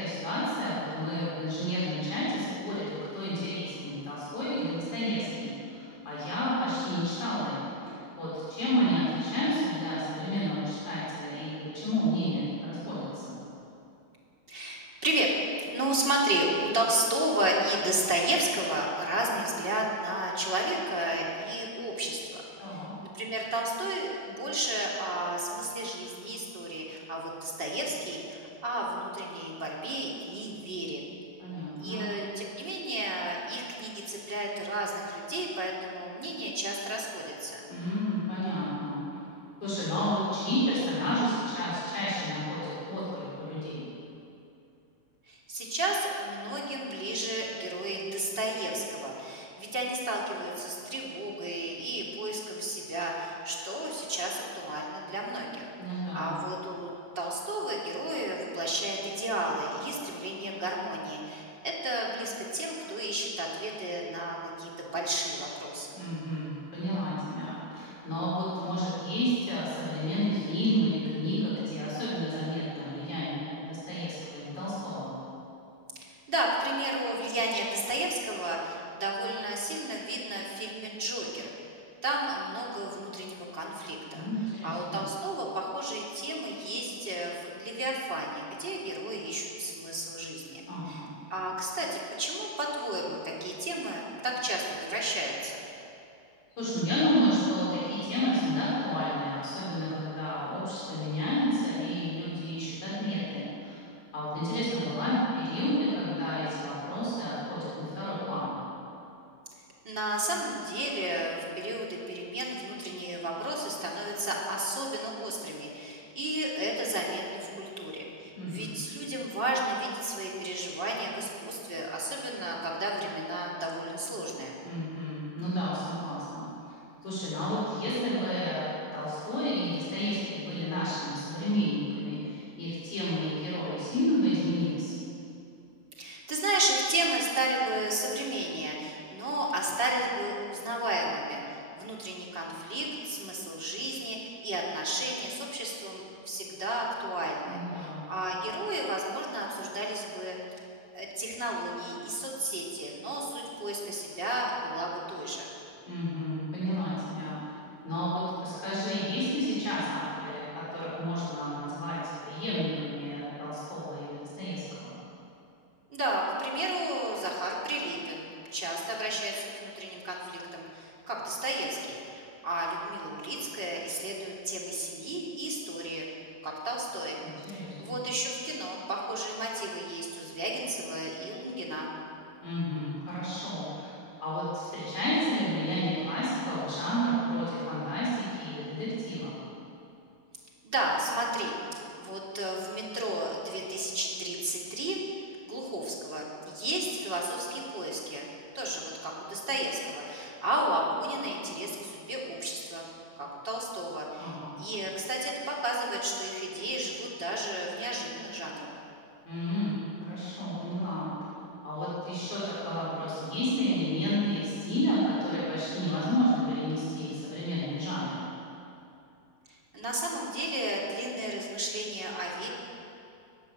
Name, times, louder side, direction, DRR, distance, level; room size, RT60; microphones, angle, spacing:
voice 1, 0.0-13.4 22.6-22.9 31.4-32.0 37.7-39.0 39.6-43.9 55.8-56.3 65.9-75.1 84.1-85.0 90.7-91.1 96.6-103.8 104.1-108.5 118.3-118.7 124.6-126.5 127.0-134.9 147.5-148.0 155.9-157.4 157.8-164.9 177.2-178.0 182.4-183.7 184.2-189.4 204.2-204.6 209.3-209.7 210.0-211.1 211.6-218.2, equal, 70° left, -8 dB, 7.8 m, -31 dB
voice 2, 14.5-15.4 15.7-22.4 22.7-31.0 31.8-37.7 45.3-56.9 57.2-65.9 76.0-81.5 82.0-84.3 84.6-91.0 91.3-95.6 109.8-124.6 136.0-150.4 150.9-155.5 165.9-176.1 176.4-177.2 177.5-181.9 190.6-198.3 198.5-202.9 203.2-208.7 219.5-222.5, right 1 dB, 35° right, -3 dB, 4.0 m, -33 dB
22.0 x 19.0 x 8.0 m, 2.7 s
omnidirectional pair, 3.4 m